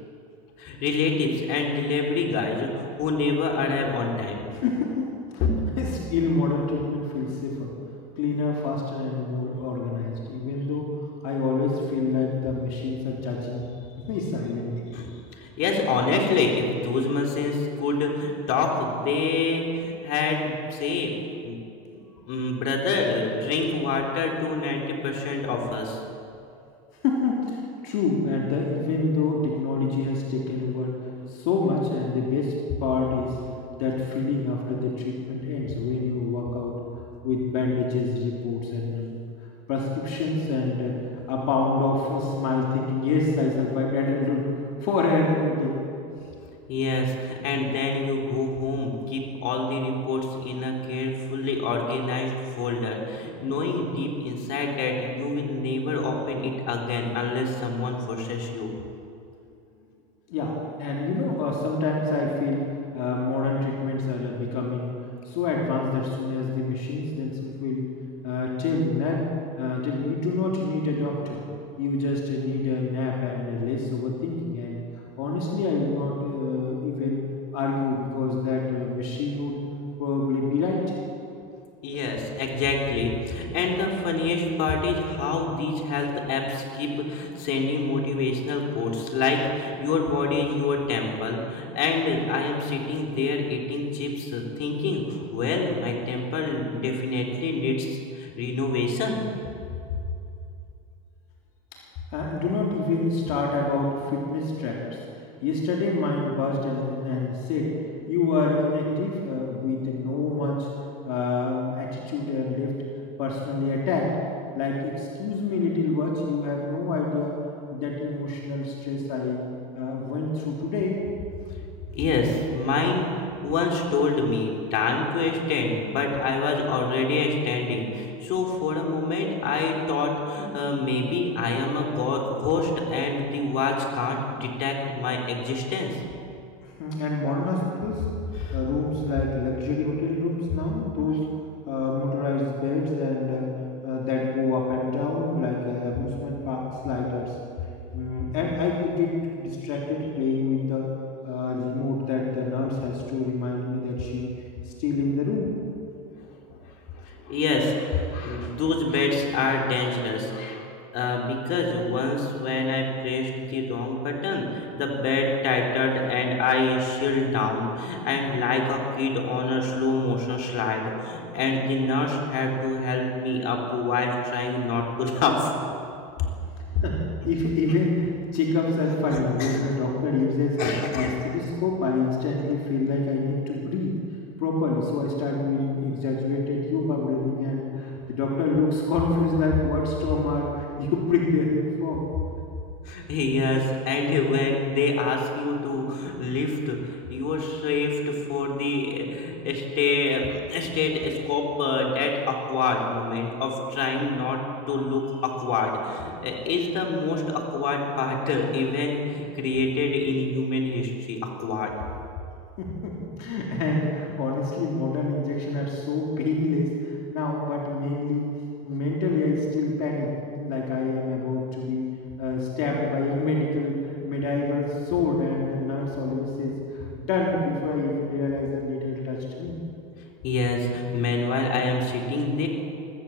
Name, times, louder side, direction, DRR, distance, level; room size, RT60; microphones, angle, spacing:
voice 1, 0.6-4.4 14.9-15.1 15.4-21.1 21.4-21.6 22.3-26.0 46.7-58.7 81.8-99.3 121.9-136.0 138.4-138.6 156.5-156.6 156.9-160.7 160.9-175.5 179.1-179.7 180.6-181.1 192.8-204.4 204.7-211.7 230.2-232.5, left 3 dB, 60° left, 0 dB, 4.1 m, -26 dB
voice 2, 4.5-5.1 5.8-7.7 8.2-13.7 14.1-14.9 27.0-31.0 31.3-32.5 32.8-33.4 33.8-36.7 37.2-39.1 39.7-45.8 60.3-62.7 62.9-67.9 68.2-69.3 69.6-71.4 71.8-74.8 75.2-77.2 77.5-79.6 80.0-81.0 102.1-105.0 105.4-107.7 108.1-110.7 111.1-112.8 113.2-114.1 114.5-117.4 117.7-119.5 119.7-121.1 136.6-138.0 138.5-141.3 141.7-143.5 143.8-147.4 147.9-150.9 151.2-154.3 154.7-155.6 176.7-180.6 180.9-184.0 184.4-192.0 212.6-218.4 218.6-221.9 222.2-229.6, left 3 dB, 75° left, -2 dB, 3.5 m, -26 dB
24.5 x 15.5 x 7.5 m, 2.6 s
supercardioid pair, 130°, 18 cm